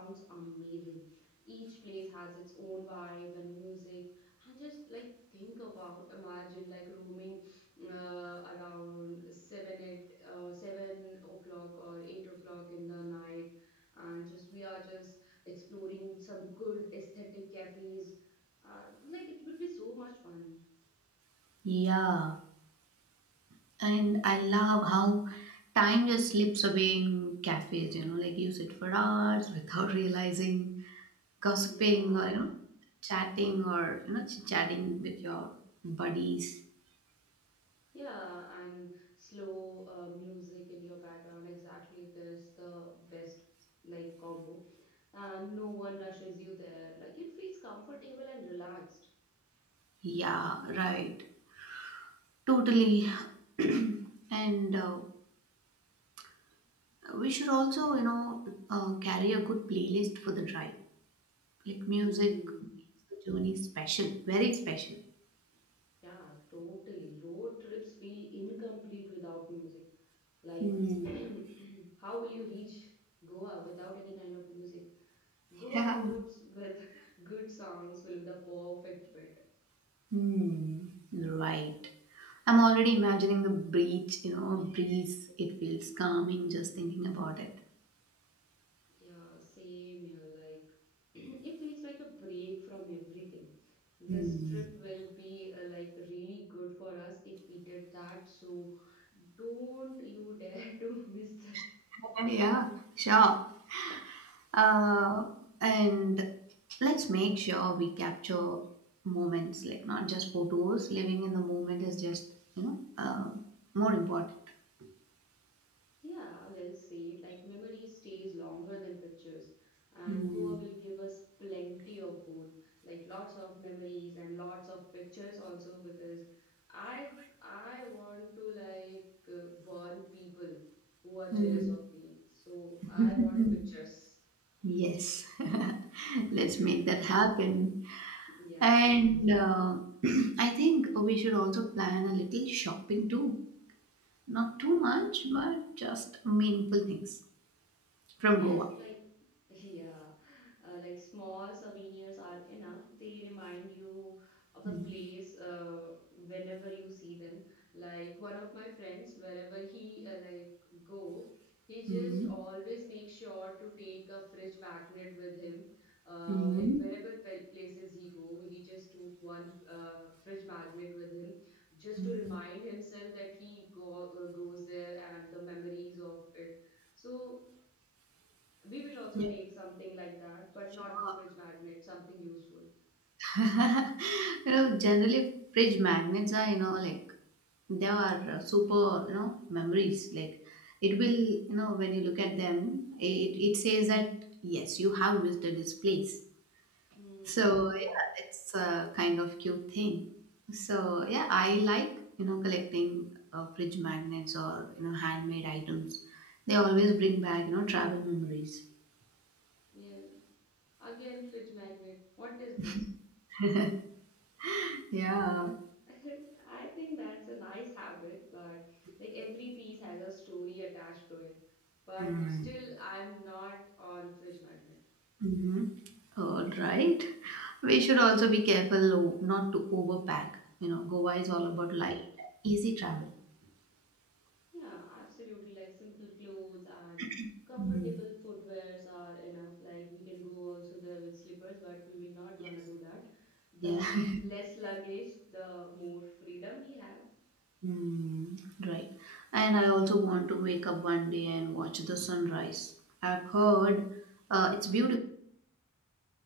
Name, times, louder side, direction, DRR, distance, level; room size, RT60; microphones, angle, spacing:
voice 1, 0.0-18.1 18.6-20.6 31.6-32.5 37.9-43.3 43.8-49.0 62.0-62.8 66.0-69.9 70.4-70.7 71.0-72.9 73.2-74.9 75.5-79.4 89.0-90.6 91.1-101.6 116.0-130.7 131.0-133.4 133.7-134.1 136.5-136.7 138.3-138.7 144.4-144.8 148.3-149.0 149.5-161.3 161.7-177.4 178.6-182.7 196.9-197.9 209.7-210.2 210.8-212.8 215.2-215.5 215.9-221.4 221.9-224.8 231.3-231.9 234.5-237.1 237.5-247.1, equal, 20° left, -6 dB, 1.3 m, -46 dB
voice 2, 21.6-22.4 23.8-31.0 31.4-32.5 33.0-35.6 35.8-36.6 50.0-51.1 51.6-52.1 52.5-53.3 53.6-54.0 54.3-55.0 57.0-58.4 58.7-60.7 61.7-62.4 63.3-65.0 70.6-71.1 75.7-76.1 80.1-81.8 82.2-87.5 94.1-94.6 101.5-101.7 102.1-103.4 103.7-105.3 105.6-106.3 106.7-108.6 109.0-112.2 112.6-113.4 113.7-114.3 120.1-120.6 131.3-131.6 133.0-133.6 134.6-138.3 138.6-143.4 144.3-147.2 148.2-148.7 154.6-155.0 161.9-162.3 166.3-166.8 172.0-172.3 179.1-179.3 180.9-181.1 183.2-187.0 187.7-194.1 194.4-196.1 197.3-198.2 198.5-200.0 200.5-201.9 202.2-203.1 203.3-208.6 212.6-212.7 213.3-213.8 214.4-215.5 222.0-222.5 225.2-225.7 226.2-230.3 230.6-233.1 237.0-237.3 237.6-238.0 243.6-244.2 247.6-252.7 253.0-253.9 254.3-255.0, right 2 dB, 90° right, 7 dB, 0.5 m, -30 dB
5.2 x 3.4 x 2.8 m, 0.66 s
head